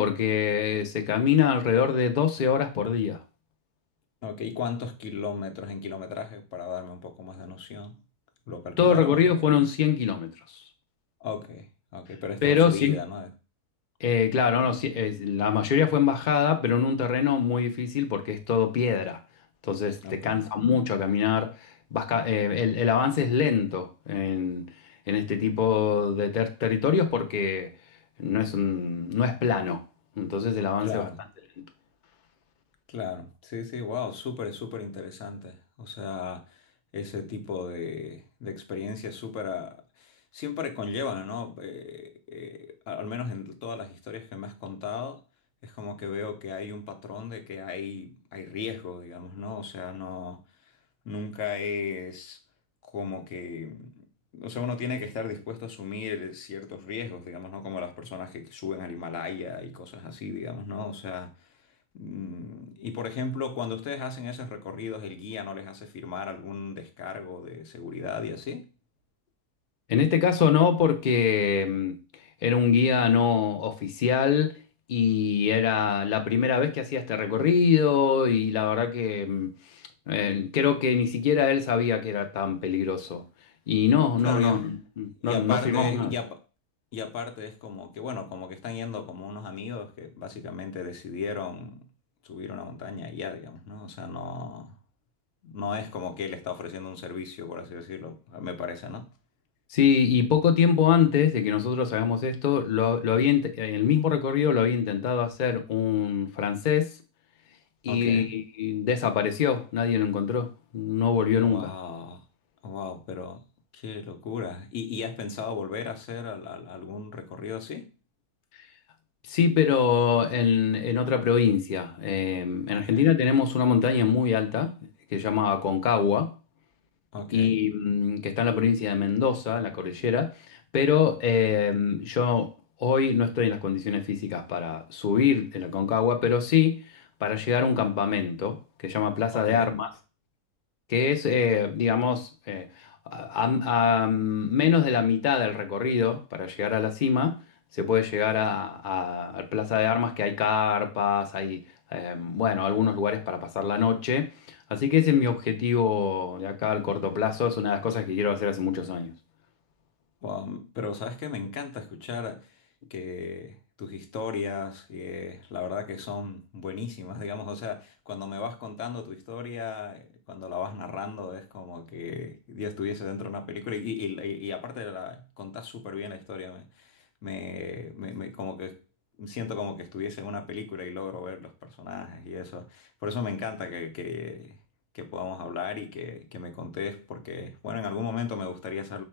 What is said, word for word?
porque se camina alrededor de doce horas por día. Ok, ¿y cuántos kilómetros en kilometraje para darme un poco más de noción? Lo Todo el calculaba. recorrido fueron cien kilómetros. Ok, ok, pero es todo Pero subida, sí, ¿no? eh, claro, no, sí, es- la mayoría fue en bajada, pero en un terreno muy difícil porque es todo piedra. Entonces te Ok, cansa mucho caminar. vas ca- eh, el, el avance es lento en, en este tipo de ter- territorios porque no es un- no es plano. Entonces el avance es claro. bastante lento. Claro, sí, sí, wow, súper, súper interesante. O sea, ese tipo de, de experiencias súper, ah, siempre conllevan, ¿no? Eh, eh, al menos en todas las historias que me has contado, es como que veo que hay un patrón de que hay, hay riesgo, digamos, ¿no? O sea, no, nunca es como que, o sea, uno tiene que estar dispuesto a asumir ciertos riesgos, digamos, ¿no? Como las personas que suben al Himalaya y cosas así, digamos, ¿no? O sea... Mm, Y por ejemplo, cuando ustedes hacen esos recorridos, el guía no les hace firmar algún descargo de seguridad y así. En este caso no, porque mm, era un guía no oficial y era la primera vez que hacía este recorrido y la verdad que mm, eh, creo que ni siquiera él sabía que era tan peligroso. Y no, no, Claro, y, no, a- y no, no firmamos aparte, y, nada. apa- y aparte es como que, bueno, como que están yendo como unos amigos que básicamente decidieron subir una montaña y ya, digamos, ¿no? O sea, no, no es como que él está ofreciendo un servicio, por así decirlo, me parece, ¿no? Sí, y poco tiempo antes de que nosotros hagamos esto, lo, lo había, int- en el mismo recorrido lo había intentado hacer un francés Ok. y, y desapareció, nadie lo encontró, no volvió nunca. Wow, wow, pero qué locura. ¿Y, y has pensado volver a hacer al- al- algún recorrido así? Sí, pero en, en otra provincia. Eh, en Ok, Argentina tenemos una montaña muy alta que se llama Aconcagua ok, y mm, que está en la provincia de Mendoza, en la cordillera, pero eh, yo hoy no estoy en las condiciones físicas para subir el Aconcagua, pero sí para llegar a un campamento que se llama Plaza ok, de Armas, que es, eh, digamos, eh, a, a- a menos de la mitad del recorrido para llegar a la cima, se puede llegar a, a- a Plaza de Armas, que hay carpas, hay, eh, bueno, algunos lugares para pasar la noche. Así que ese es mi objetivo de acá al corto plazo, es una de las cosas que quiero hacer hace muchos años. wow, pero sabes que me encanta escuchar que tus historias, eh, la verdad que son buenísimas, digamos, o sea, cuando me vas contando tu historia, eh, cuando la vas narrando, es como que Dios estuviese dentro de una película y, y, y- y aparte de la contás súper bien la historia, me, me, me- me- como que siento como que estuviese en una película y logro ver los personajes y eso, por eso me encanta que, que, que podamos hablar y que, que me contés, porque, bueno, en algún momento me gustaría hacer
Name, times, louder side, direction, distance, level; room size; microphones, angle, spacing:
voice 1, 0.0-3.2 8.8-10.3 12.4-13.0 14.0-19.2 19.6-21.5 21.9-24.7 25.1-27.7 28.2-29.8 30.2-31.1 69.9-71.9 72.4-74.5 74.9-79.5 80.1-83.2 83.7-86.1 99.7-106.9 107.8-110.5 110.7-111.7 119.3-124.7 125.1-126.3 127.3-130.3 130.7-132.5 132.8-136.8 137.2-138.6 138.8-139.9 140.9-142.6 143.1-147.4 147.7-151.6 151.9-159.1, left 7 dB, 80° left, 0.4 m, -24 dB
voice 2, 4.2-8.0 8.5-9.3 11.2-13.3 20.0-20.4 30.8-31.2 32.9-36.6 36.9-45.2 45.6-50.4 51.1-52.4 52.9-54.0 54.3-61.4 61.9-68.7 84.2-84.7 85.2-86.4 86.9-91.9 92.2-94.7 95.4-99.1 107.9-108.4 111.3-112.2 112.6-113.4 113.7-117.9 122.6-123.0 127.1-127.6 139.3-139.7 160.2-162.5 162.9-178.8 179.2-184.6 184.9-189.0, left 6 dB, 65° left, 0.9 m, -35 dB
5.3 x 2.2 x 4.3 m
omnidirectional pair, 1.6 m